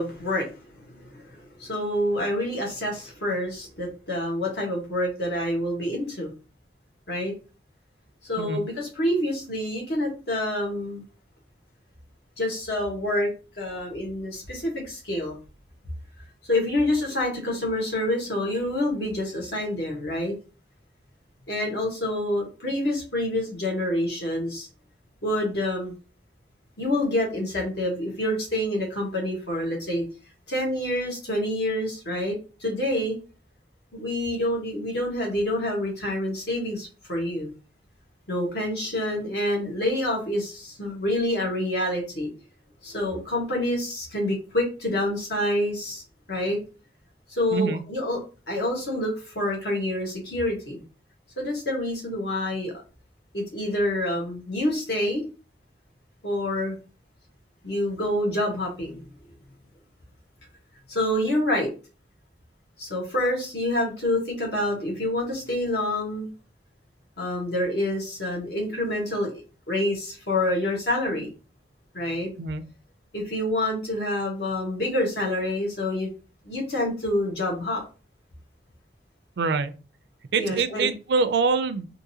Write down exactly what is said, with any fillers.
work. So I really assess first that uh, what type of work that I will be into, right? So Mm-hmm. because previously you cannot um, just uh, work uh, in a specific skill. So if you're just assigned to customer service, so you will be just assigned there, right? And also previous previous generations would um, you will get incentive if you're staying in a company for, let's say, ten years, twenty years, right? Today we don't we don't have they don't have retirement savings for you, no pension, and layoff is really a reality. So companies can be quick to downsize, right? So Mm-hmm. you al- I also look for career security. So that's the reason why it's either um, you stay or you go job hopping. So you're right. So first you have to think about if you want to stay long, um, there is an incremental raise for your salary, right? Mm-hmm. If you want to have um, bigger salary, so you you tend to job hop. Right. It Yes, it and it will all.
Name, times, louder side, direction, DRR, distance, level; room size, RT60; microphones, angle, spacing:
voice 1, 0.0-6.3 7.1-7.3 8.2-11.0 12.4-15.4 16.5-20.3 21.5-24.7 25.2-25.9 26.8-30.0 30.5-33.2 33.9-37.5 38.3-42.3 42.8-46.0 46.3-46.6 47.3-48.2 48.5-50.8 51.4-52.7 53.3-55.2 56.2-56.8 57.6-59.1 60.9-61.7 62.8-66.3 67.2-69.4 69.7-71.3 71.9-72.3 73.1-76.1 76.4-77.8 80.4-80.9, left 1 dB, 70° left, -1 dB, 1.4 m, -27 dB
voice 2, 47.5-47.8 72.4-72.6 79.4-79.7 80.3-81.9, right 4 dB, 70° right, 11 dB, 0.4 m, -25 dB
3.7 x 2.6 x 2.7 m, 0.34 s
head